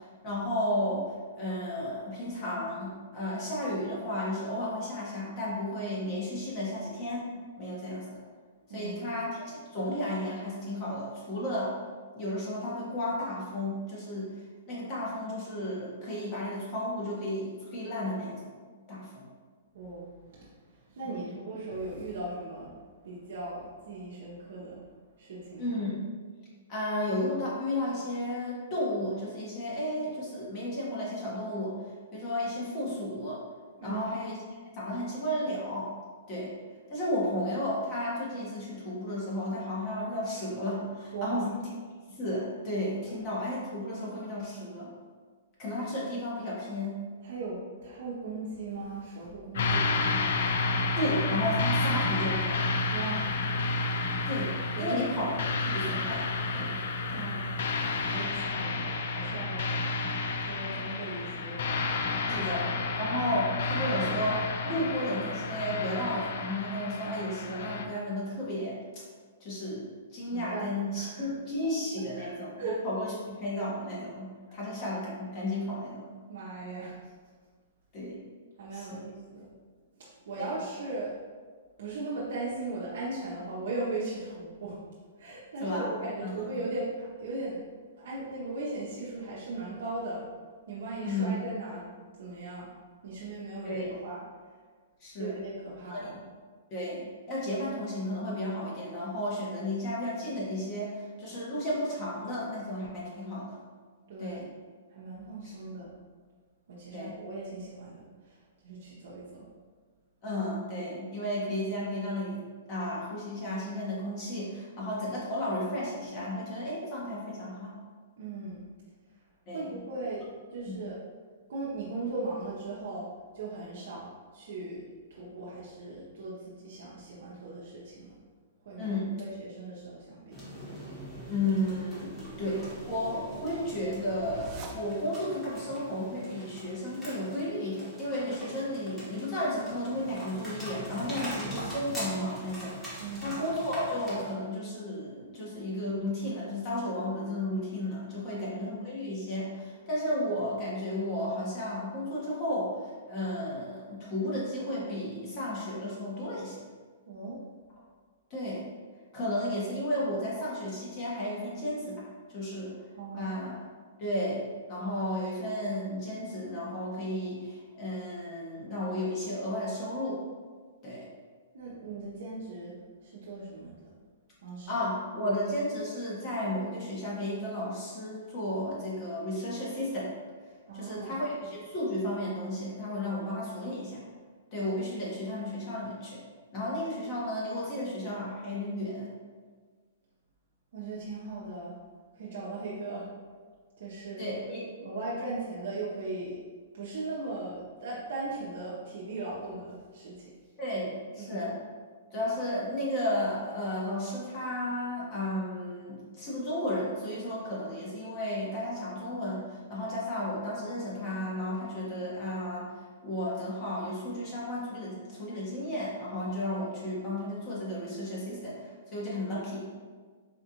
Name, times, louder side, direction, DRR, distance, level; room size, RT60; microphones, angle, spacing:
voice 1, 0.2-7.2 7.6-8.2 8.7-11.8 12.1-14.3 14.7-18.5 18.9-19.3 21.0-21.4 25.6-26.1 26.7-31.7 32.1-33.4 33.8-34.3 34.7-35.9 36.3-36.5 36.9-41.5 42.1-44.9 45.6-47.0 50.9-52.7 54.3-56.3 56.5-56.8 57.1-57.2 62.3-62.6 63.0-69.0 69.4-76.1 77.9-78.2 78.7-79.0 80.4-80.6 85.6-86.3 91.0-91.4 93.6-93.9 95.0-95.4 95.9-96.0 96.7-103.6 104.2-104.5 105.4-105.5 106.9-107.1 110.2-112.4 112.7-117.7 119.5-119.7 120.7-120.9 128.8-129.1 131.3-142.7 143.2-156.6 158.3-158.6 159.1-162.1 162.3-162.7 163.1-163.6 164.0-170.2 170.8-171.1 174.7-180.1 180.7-184.0 184.5-186.2 186.5-189.1 194.2-194.6 200.6-201.6 202.1-212.7 213.0-219.7, left 1 dB, 35° left, -6 dB, 1.2 m, -33 dB
voice 2, 8.7-9.2 19.7-22.7 23.0-24.8 25.2-25.8 33.8-34.2 41.1-41.5 47.2-50.3 52.9-53.5 54.7-55.3 55.8-56.0 57.1-57.5 58.1-59.7 60.4-61.7 62.3-62.9 70.3-70.7 71.0-71.3 72.2-72.8 74.5-74.6 76.3-77.1 78.6-79.5 80.0-81.1 81.8-84.8 85.2-87.6 88.0-90.3 90.7-91.9 92.2-92.7 93.0-94.3 95.2-96.2 104.1-104.4 104.9-106.0 106.7-108.4 108.6-109.5 118.2-118.7 119.5-120.2 120.5-121.0 121.5-123.1 123.3-124.8 125.1-128.2 128.6-130.4 143.0-143.4 148.3-148.6 157.1-157.4 162.9-163.4 171.5-173.9 174.4-174.7 180.7-181.2 190.7-191.8 192.1-193.1 193.8-194.3 194.8-196.4 196.7-200.3 201.2-201.5, right 2 dB, 70° right, -6 dB, 0.7 m, -38 dB
sound 1, 49.5-67.9, left 3 dB, 65° left, 0.3 m, -30 dB
sound 2, 130.3-144.3, equal, 10° left, 1.2 m, -43 dB
sound 3, 130.9-135.3, right 4 dB, 35° right, 0.5 m, -45 dB
4.3 x 2.5 x 2.9 m, 1.5 s
hypercardioid pair, 140°, 0 cm